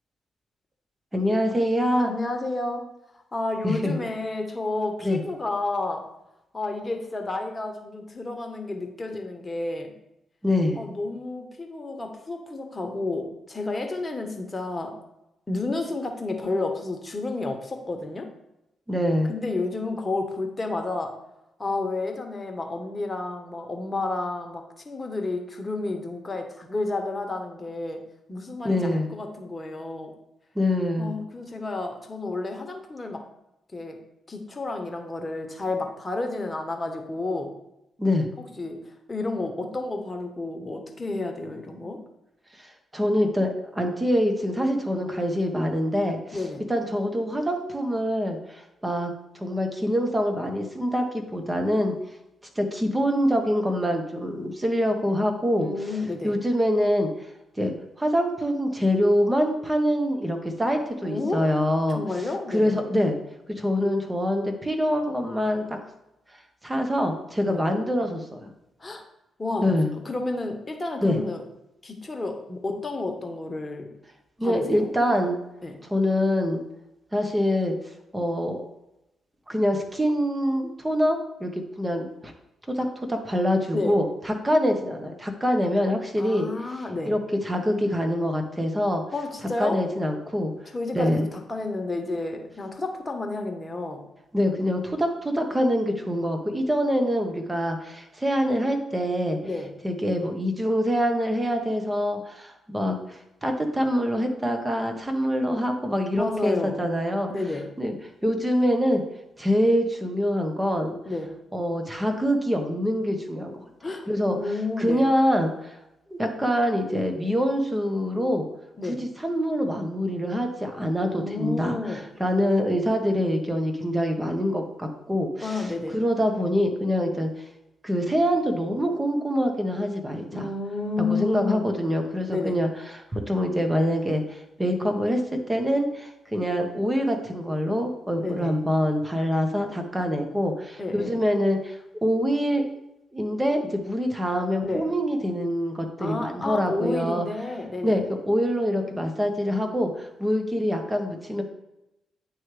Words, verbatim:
안녕하세요. 안녕하세요. 아, 요즘에 저 네, 피부가, 아, 이게 진짜 나이가 점점 들어가는 게 느껴지는 게, 아, 네, 너무 피부가 푸석푸석하고, 제가 예전에는 진짜 눈웃음 같은 게 별로 없어서 주름이 없었거든요? 네, 근데 요즘은 거울 볼 때마다, 아, 왜 예전에 막 언니랑 막 엄마랑 막 친구들이 주름이 눈가에 자글자글하다는 게 무슨 말인지 알 것 네, 같은 거예요. 아, 네, 그래서 제가, 저는 원래 화장품을 막, 이렇게, 기초랑 이런 거를 잘 막 바르지는 않아가지고, 네. 혹시 이런 거 어떤 거 바르고, 뭐 어떻게 해야 돼요, 이런 거? 저는 일단 안티에이징 사실 저는 관심이 많은데 네네. 일단 저도 화장품을 막 정말 기능성을 많이 쓴다기보다는 진짜 기본적인 것만 좀 쓰려고 하고 음, 네네. 요즘에는 이제 화장품 재료만 파는 이렇게 사이트도 오? 있어요. 정말요? 그래서 네네. 네. 그 저는 저한테 필요한 것만 딱 사서 제가 네. 만들어서 써요. 와, 네, 그러면은, 일단은 네. 그러면은, 기초를 뭐 어떤 거 어떤 거를 그냥 바르세요? 일단 네. 저는 사실 어 그냥 스킨 토너 이렇게 그냥 토닥토닥 네. 발라주고 닦아내진 않아요. 닦아내면 확실히 아, 네. 이렇게 자극이 가는 것 같아서 어, 진짜요? 닦아내진 않고 저 이제까지 계속 네. 닦아냈는데, 이제 그냥 토닥토닥만 해야겠네요. 네, 그냥 토닥토닥 하는 게 좋은 것 같고, 이전에는 우리가 세안을 할 때 네. 되게 뭐 이중 세안을 해야 돼서 막 따뜻한 물로 했다가 찬물로 하고 막 이렇게 맞아요. 했었잖아요. 네네. 근데 요즘에는 제일 중요한 건, 네. 어, 자극이 없는 게 중요한 것 같아요. 그래서 오, 네. 그냥 약간 이제 미온수로 네. 굳이 산물로 마무리를 하지 않아도 오, 된다라는 의사들의 의견이 굉장히 많은 것 같고, 아, 네네. 그러다 보니 그냥 일단 그 세안도 너무 꼼꼼하게는 하지 말자라고 음, 생각하거든요. 그래서 네네. 그냥 보통 이제 만약에 메이크업을 했을 때는 그냥 오일 같은 걸로 얼굴을 네네. 한번 발라서 닦아내고 예, 예. 요즘에는 오일인데 이제 물이 닿으면 네. 포밍이 되는 것들이 아, 아, 많더라고요. 오일인데, 네, 네네. 그 오일로 이렇게 마사지를 하고 물기를 약간 묻히면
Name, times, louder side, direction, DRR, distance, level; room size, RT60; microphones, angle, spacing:
voice 1, 1.1-2.1 3.6-4.0 5.0-5.2 10.4-10.8 18.9-19.3 28.6-29.1 30.5-31.1 38.0-38.3 42.6-46.4 46.7-51.9 52.6-55.7 56.2-57.1 57.6-62.0 62.5-63.2 63.5-65.8 66.6-68.5 69.6-69.9 71.0-71.2 74.4-75.4 75.9-76.6 77.1-77.7 78.1-78.6 79.5-82.3 82.7-86.5 87.1-87.2 87.4-89.0 89.6-90.5 90.9-91.3 94.3-99.4 99.8-103.0 103.4-107.3 107.8-107.9 108.2-109.0 109.4-110.9 111.5-113.6 114.1-114.4 114.8-115.7 116.1-118.4 119.2-125.7 125.9-127.3 127.8-130.5 131.1-142.7 143.1-147.3 147.8-151.4, equal, 20° right, 4 dB, 1.2 m, -25 dB
voice 2, 2.0-2.8 3.3-6.0 6.5-9.9 10.7-14.9 15.5-18.3 19.3-21.1 21.6-28.0 28.3-30.1 31.0-33.2 33.7-34.0 34.3-37.5 38.4-42.0 46.3-46.7 55.6-56.3 61.0-61.5 61.9-62.7 67.4-67.6 68.8-69.0 69.4-69.7 70.0-71.4 71.8-73.9 74.4-74.9 75.6-75.8 83.7-84.0 86.2-87.1 89.1-89.8 90.7-94.0 99.4-99.7 106.1-106.8 107.3-107.7 111.1-111.3 113.8-115.1 118.8-119.0 121.0-122.0 125.4-126.0 130.3-131.7 132.3-132.6 138.2-138.6 140.8-141.1 144.6-144.9 146.0-148.0, left 2 dB, 30° left, 4 dB, 1.2 m, -31 dB
9.1 x 3.3 x 3.4 m, 0.88 s
hypercardioid pair, 40°, 0 cm